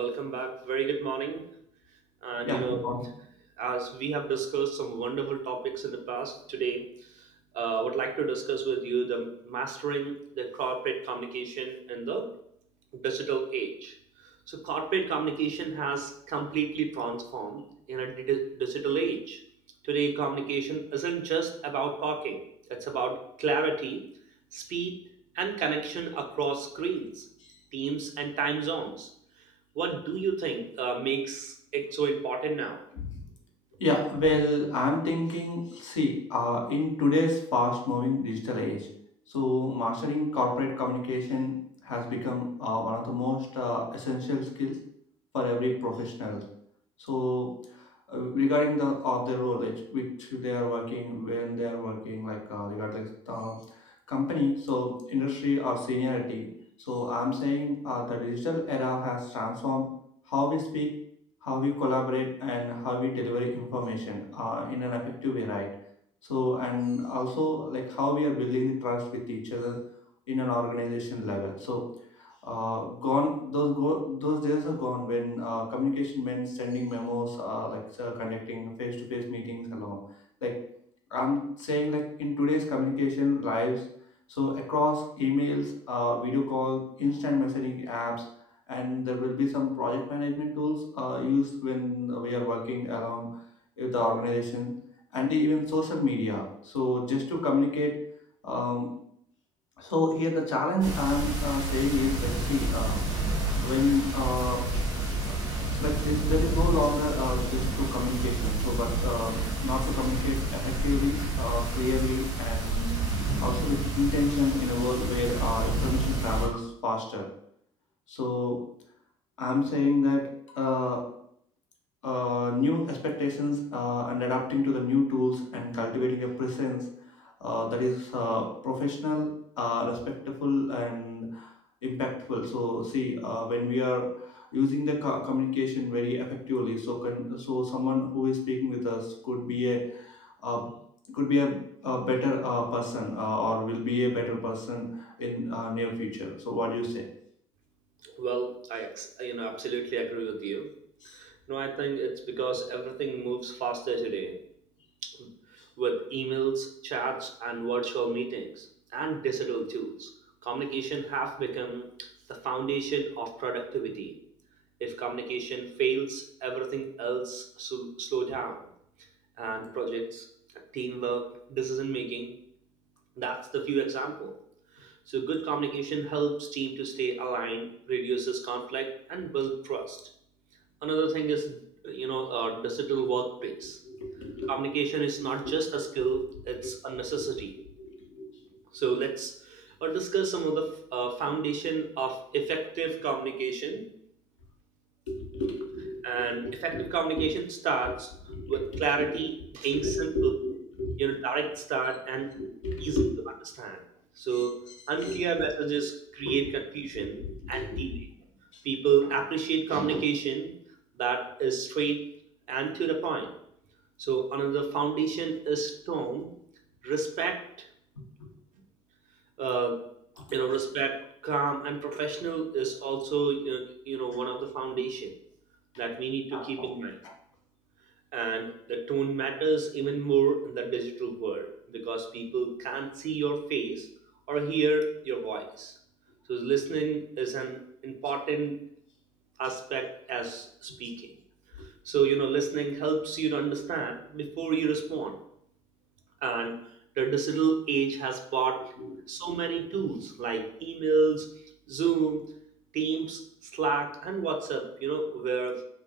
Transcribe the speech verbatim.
Welcome back. Very good morning. And you Yeah, good know, morning. as we have discussed some wonderful topics in the past, today uh, I would like to discuss with you the mastering the corporate communication in the digital age. So, corporate communication has completely transformed in a di- digital age. Today, communication isn't just about talking; it's about clarity, speed, and connection across screens, teams, and time zones. What do you think uh, makes it so important now? Yeah, well, I'm thinking, see, uh, in today's fast moving digital age, so mastering corporate communication has become uh, one of the most uh, essential skills for every professional. So, uh, regarding the of the role which, which they are working, when they are working, like uh, regardless the company, so industry or seniority. So, I'm saying uh, the digital era has transformed how we speak, how we collaborate, and how we deliver information uh, in an effective way, right? So, and also like how we are building the trust with each other in an organization level. So uh, gone those go those days are gone when uh, communication meant sending memos, uh, like uh, conducting face-to-face meetings alone. Like I'm saying, like in today's communication lives, so across emails, uh, video call, instant messaging apps, and there will be some project management tools uh, used when we are working along with the organization, and even social media, so just to communicate. Um, so here the challenge I'm uh, saying is, like, see, uh, when uh, like this, there is no longer uh, just to communication, so but uh, not to communicate effectively, uh, clearly, and also with intention in a world where uh, information travels faster. So I'm saying that uh, uh, new expectations uh, and adapting to the new tools and cultivating a presence uh, that is uh, professional, uh, respectful, and impactful. So see, uh, when we are using the co- communication very effectively, so can, so someone who is speaking with us could be a uh, could be a, a better uh, person, uh, or will be a better person in uh, near future. So what do you say? Well, I ex- you know absolutely agree with you. No, I think it's because everything moves faster today with emails, chats, and virtual meetings and digital tools. Communication have become the foundation of productivity. If communication fails, everything else so slow down, and projects, teamwork, decision making. That's the few example. So good communication helps team to stay aligned, reduces conflict, and build trust. Another thing is, you know, uh, digital workplace. Communication is not just a skill; it's a necessity. So let's uh, discuss some of the uh, foundation of effective communication. And effective communication starts with clarity, being simple, you know, direct start, and easy to understand. So unclear messages create confusion and delay. People appreciate communication that is straight and to the point. So another foundation is tone, respect, uh, you know, respect, calm, and professional is also uh, you know one of the foundation that we need to keep in mind. And the tone matters even more in the digital world because people can't see your face or hear your voice. So listening is an important aspect as speaking. So you know listening helps you to understand before you respond. And the digital age has brought so many tools like emails, Zoom, Teams, Slack, and WhatsApp, you know, where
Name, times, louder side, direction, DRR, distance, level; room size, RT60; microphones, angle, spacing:
voice 1, 0.0-1.4 2.2-2.8 3.6-6.8 7.1-7.3 7.5-12.3 12.9-13.9 14.5-17.6 17.9-19.4 19.8-24.0 24.5-24.9 25.3-27.3 27.7-29.1 29.8-32.8 148.0-150.7 151.1-154.4 155.2-158.7 158.9-160.1 160.4-164.2 164.8-168.7 169.4-170.3 170.7-172.3 173.2-174.3 174.8-180.0 180.8-183.8 184.5-187.5 188.7-193.8 196.0-198.1 198.5-200.3 201.0-202.3 202.8-203.0 203.5-203.8 204.2-204.5 204.9-207.2 207.5-208.0 208.6-210.5 211.0-212.0 212.5-213.3 214.0-216.3 216.8-217.7 219.4-219.8 220.3-225.1 225.8-226.9 228.1-233.9 234.3-235.7 236.3-238.5 239.4-241.1 241.8-245.2 246.2-246.5 247.0-248.6 249.1-251.3 251.7-252.2 252.7-253.2 253.5-255.6, right 6 dB, 55° right, 4 dB, 0.6 m, -30 dB
voice 2, 2.4-3.0 27.4-27.6 33.0-33.1 33.8-38.9 39.3-41.6 41.8-44.8 45.3-46.4 47.0-53.6 53.8-56.5 56.8-59.9 60.3-60.9 61.4-65.7 66.3-69.8 70.3-71.8 72.2-80.0 80.4-80.6 81.1-83.9 84.3-88.2 88.7-93.3 93.8-94.7 95.1-97.9 98.4-98.9 99.8-104.6 105.0-105.4 105.8-112.9 113.4-117.3 118.1-118.6 119.4-121.1 122.0-126.9 127.2-129.3 129.6-131.5 131.8-140.7 141.1-147.0 151.0-151.2 184.0-184.5 186.1-186.2 186.6-186.7 187.8-188.3 195.1-196.3 198.4-198.6 199.0-199.1 199.7-201.0 202.4-203.1 204.3-204.5 205.0-205.2 206.2-206.4 206.9-207.8 208.5-208.6 226.3-226.7 248.8-248.9 249.3-249.4, left 2 dB, 85° left, 1 dB, 0.5 m, -29 dB
sound 1, 100.8-116.5, right 2 dB, 85° right, 1.0 m, -29 dB
2.6 x 2.4 x 2.6 m, 0.68 s
figure-of-eight pair, 50°, 15 cm